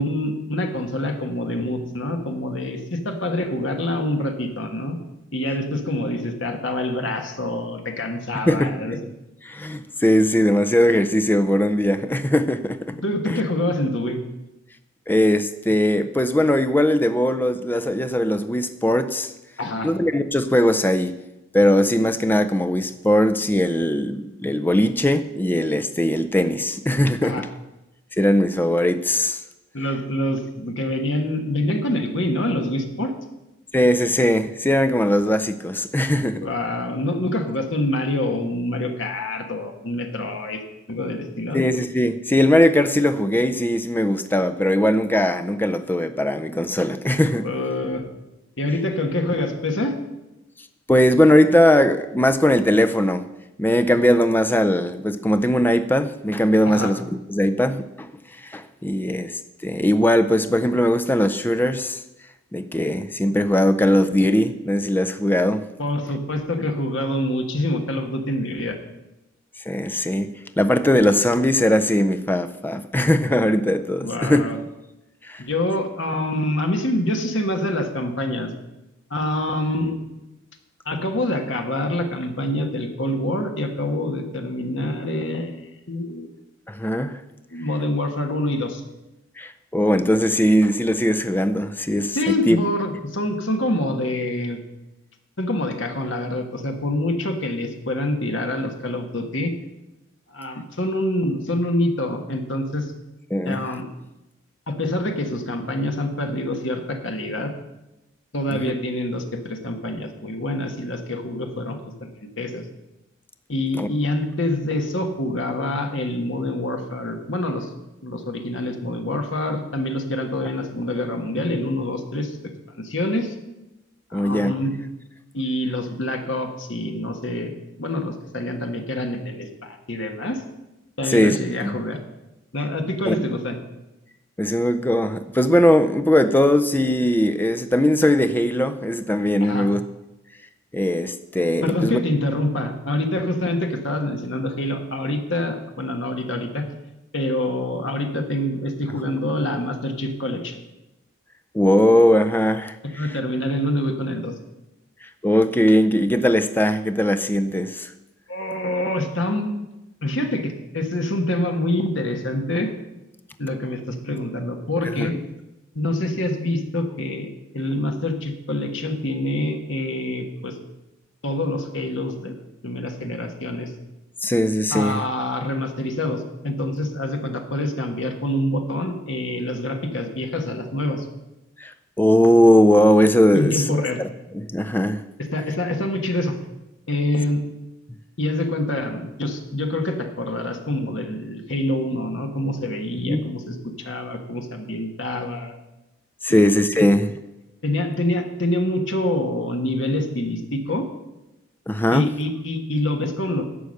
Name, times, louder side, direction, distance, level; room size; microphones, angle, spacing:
voice 1, 0.0-5.0 5.3-9.0 13.0-14.2 19.6-19.9 27.2-27.4 29.7-33.1 36.4-40.6 40.9-41.6 47.4-48.0 48.6-50.0 56.7-56.9 65.8-68.8 74.0-74.6 75.4-78.5 79.1-80.0 80.8-86.3 87.5-88.8 92.1-94.6 95.4-99.5 100.3-102.9 103.4-103.9 104.7-107.5 108.3-112.6 113.5-117.7 118.0-122.4 122.8-123.3 124.1-124.7 125.3-130.4 131.0-132.0 132.5-133.6 139.4-139.7 141.6-146.7 147.1-150.6 152.8-154.3 158.3-159.5 160.0-162.7 163.4-165.1 165.7-170.5 171.2-173.7 174.7-181.0 183.3-184.0 185.3-186.4 186.9-187.4 188.2-195.5 196.3-196.5 196.7-196.8 197.6-200.8 201.9-203.4, left 1 dB, 65° left, 1.4 m, -26 dB
voice 2, 8.5-9.1 9.4-13.0 13.3-13.4 15.1-19.3 19.8-21.1 21.5-27.5 28.2-29.4 33.7-36.4 41.5-47.5 50.9-53.2 53.6-58.1 58.4-59.3 59.6-62.0 62.5-65.7 69.7-74.4 75.2-75.4 86.7-87.2 89.4-92.6 103.3-103.7 108.5-108.7 113.8-113.9 124.1-124.6 131.1-131.8 133.1-133.2 134.4-139.8 140.7-142.0 151.5-152.8 155.0-157.9 164.9-165.1 174.2-175.0 181.6-181.7 182.0-183.8 184.3-185.0 193.0-193.2 196.2-197.1 201.7-202.1, left 1 dB, 10° left, 0.5 m, -19 dB
11.5 x 6.9 x 6.4 m
head